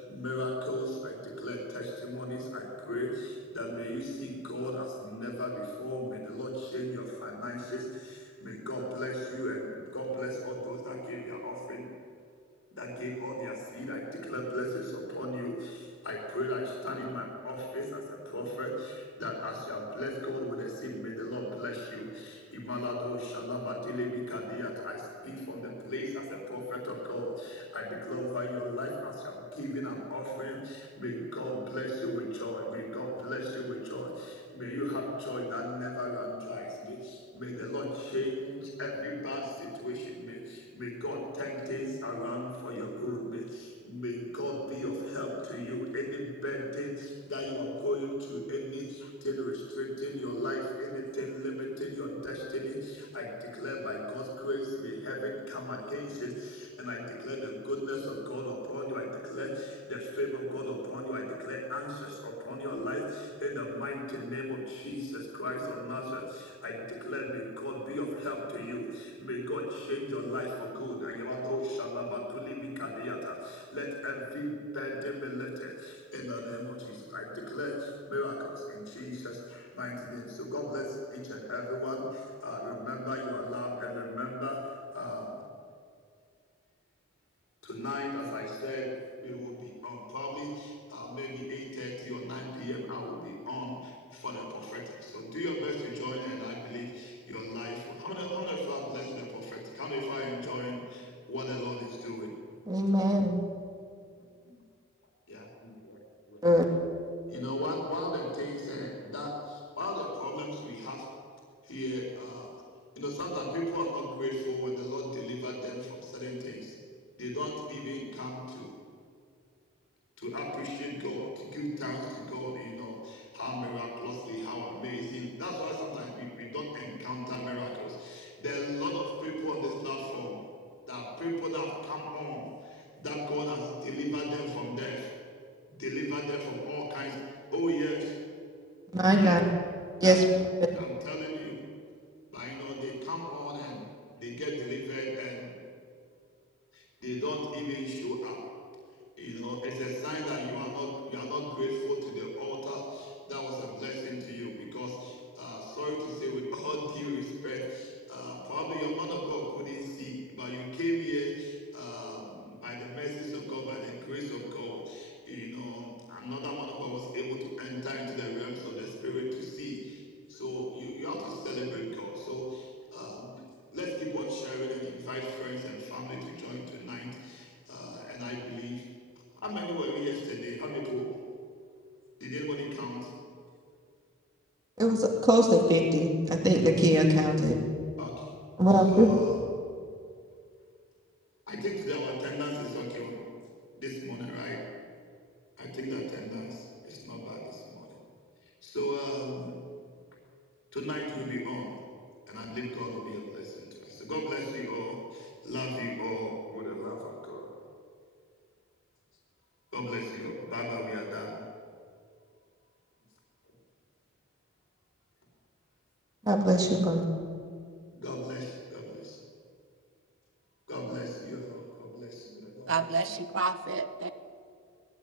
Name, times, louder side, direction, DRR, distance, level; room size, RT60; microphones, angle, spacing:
voice 1, 0.0-11.8 12.8-14.0 14.3-18.0 18.3-77.7 78.1-82.0 82.4-84.6 84.9-85.4 87.6-88.9 89.2-93.7 94.1-101.0 101.3-102.3 105.3-105.4 105.9-106.0 107.3-111.0 111.7-112.5 113.0-116.7 117.2-118.7 120.2-130.4 130.9-132.4 133.0-135.1 135.8-137.2 137.5-138.1 139.1-139.4 140.0-140.2 140.7-141.6 142.3-143.9 144.2-145.5 147.0-148.4 149.2-169.9 170.3-172.6 172.9-173.4 173.7-178.8 179.4-181.0 182.2-183.1 188.0-188.1 188.7-189.4 191.5-193.2 193.8-194.6 195.6-197.9 198.6-199.6 200.7-201.7 202.3-207.5 209.7-211.4 218.0-219.2 220.7-222.9, left 1 dB, 80° left, 0 dB, 4.2 m, -36 dB
voice 2, 102.7-103.4 106.4-106.6 138.9-139.4 140.0-140.2 184.8-187.5 188.6-189.1 216.3-217.0, equal, 20° right, 2 dB, 2.9 m, -23 dB
voice 3, 222.7-224.1, right 4 dB, 75° right, 11 dB, 1.4 m, -30 dB
20.5 x 15.5 x 9.9 m, 2.2 s
head